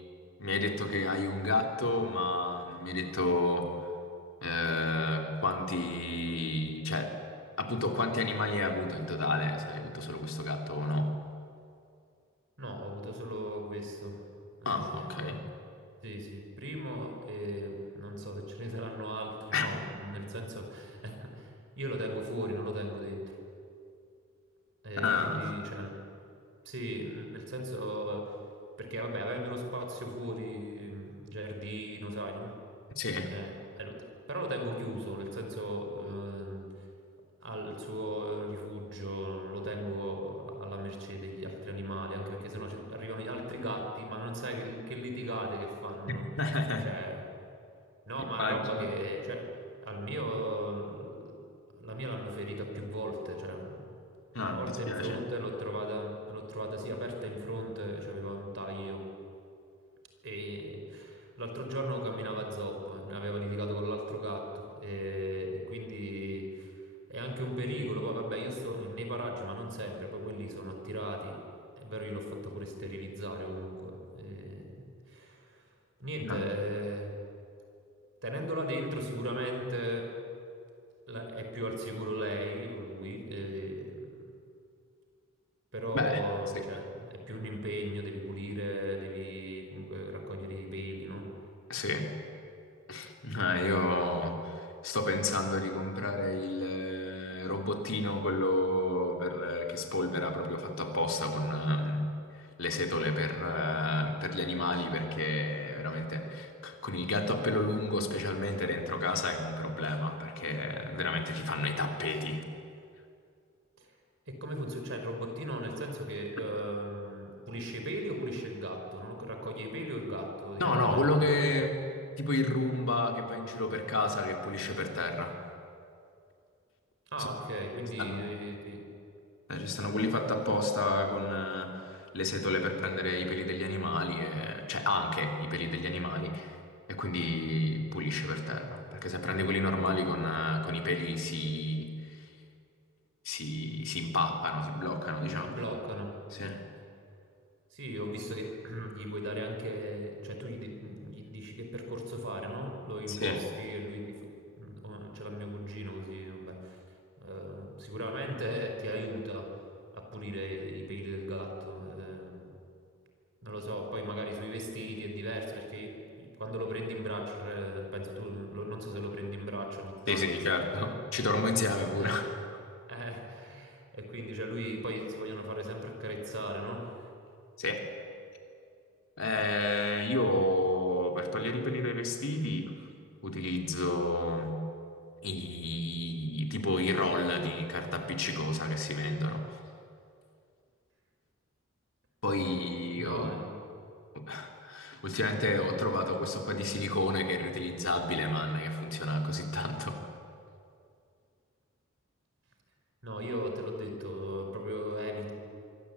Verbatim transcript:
Mi hai detto che hai un gatto, ma non mi hai detto eh, quanti, cioè, appunto, quanti animali hai avuto in totale? Se hai avuto solo questo gatto o no? No, ho avuto solo questo. Eh Ah, sì, ok. sì, sì. Primo, e non so se ce ne saranno altri, no, nel senso io lo tengo fuori, non lo tengo dentro. E quindi, Ah, cioè, sì, nel senso, perché vabbè, avendo lo spazio fuori, giardino, sai, no? sì. Eh, eh, lo te- però lo tengo chiuso, nel senso, ehm, al suo rifugio, non lo tengo alla mercé degli altri animali, anche perché sennò ci- arrivano gli altri gatti, ma non sai che, che litigate che fanno. Cioè, no, ma roba Immagino. che, cioè, al mio, la mia l'hanno ferita più volte, cioè, una Ah, mi volta in fronte dispiace. l'ho trovata, l'ho trovata sì aperta in fronte, c'aveva un taglio e l'altro giorno camminava zoppo, aveva litigato con l'altro gatto e, e quindi è anche un pericolo. Poi vabbè, io sto nei paraggi, ma non sempre, poi quelli sono attirati. È vero, io l'ho fatto pure sterilizzare comunque. E... Niente, Ah, eh, tenendola dentro sicuramente la- è più al sicuro lei o lui, eh, beh, però sì. cioè, è più un impegno, devi pulire, devi comunque raccogliere i peli, no? Sì. Eh, io sto pensando di comprare il eh, robottino, quello per- che spolvera proprio fatto apposta con ehm, le setole per, eh, per gli animali, perché veramente c- con il gatto a pelo lungo, specialmente dentro casa, è un problema, perché veramente ti fanno i tappeti. E come funziona? Cioè, il robottino nel senso che ehm, pulisce i peli o pulisce il gatto? Non ho- raccoglie i peli o il gatto No, no, quello direttamente? che tipo il Roomba che va in giro per casa che pulisce per terra. Ah, Sì. ok, quindi Stanno- eh, ti- eh, ci stanno quelli fatti apposta con eh, le setole per prendere i peli degli animali, e- cioè anche i peli degli animali, e quindi pulisce per terra. Perché se prendi quelli normali con, eh, con i peli si, si, si impappano, si bloccano, si diciamo. bloccano. Sì. Sì, ho visto che gli puoi dare anche, cioè tu gli, gli dici che percorso fare, no? Lo Sì. imposti e lui ti fa... oh, c'è il mio cugino così, vabbè. Eh, sicuramente ti aiuta a pulire i peli del gatto. eh. Non lo so, poi magari sui vestiti è diverso perché quando lo prendi in braccio, eh, penso tu, lo- non so se lo prendi in braccio ogni Sì, sì, tanto, cioè, certo. Ci dormo insieme pure. eh, e quindi cioè, lui poi si vogliono fare sempre accarezzare, no? Sì. Eh, io per togliere i peli dai vestiti utilizzo i, tipo i roll di carta appiccicosa che si vendono. Poi No, eh. ho- ultimamente ho trovato questo qua di silicone che è riutilizzabile, ma non è che funziona così tanto. No, io te l'ho detto, proprio evito.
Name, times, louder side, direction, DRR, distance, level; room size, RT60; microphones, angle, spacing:
voice 1, 0.4-3.7 4.4-7.1 7.6-11.1 14.6-15.4 19.5-19.7 25.0-25.5 33.0-33.3 46.1-46.9 48.4-48.9 54.3-55.2 76.2-76.5 85.9-86.2 86.5-86.6 91.7-92.1 92.9-102.1 102.4-112.4 120.6-121.7 122.2-125.3 127.2-127.3 128.0-128.4 129.5-136.5 136.9-141.9 142.2-142.3 143.2-145.6 146.4-146.6 153.1-153.4 170.1-172.3 177.6-177.8 179.2-182.7 183.2-184.6 185.2-189.5 192.2-193.3 194.3-200.0, left 2 dB, 85° left, 3 dB, 3.3 m, -31 dB
voice 2, 12.6-14.2 14.6-15.4 16.0-23.3 24.8-25.9 26.6-28.3 28.8-32.5 33.3-34.0 34.3-36.7 37.4-46.2 46.8-47.2 48.1-49.5 49.8-51.1 51.7-53.9 54.5-59.0 60.2-66.8 67.1-71.4 71.8-75.6 76.0-77.1 78.2-80.1 81.1-84.3 85.7-91.2 113.8-113.9 114.3-121.5 127.1-128.8 145.4-146.1 147.7-154.2 154.5-156.8 157.2-159.5 159.9-162.6 163.4-165.9 166.2-170.3 171.9-172.3 172.9-176.9 192.3-192.6 193.0-193.5 195.7-195.8 203.0-205.3, equal, 65° right, 4 dB, 5.0 m, -37 dB
26.0 x 24.0 x 8.7 m, 2.5 s
head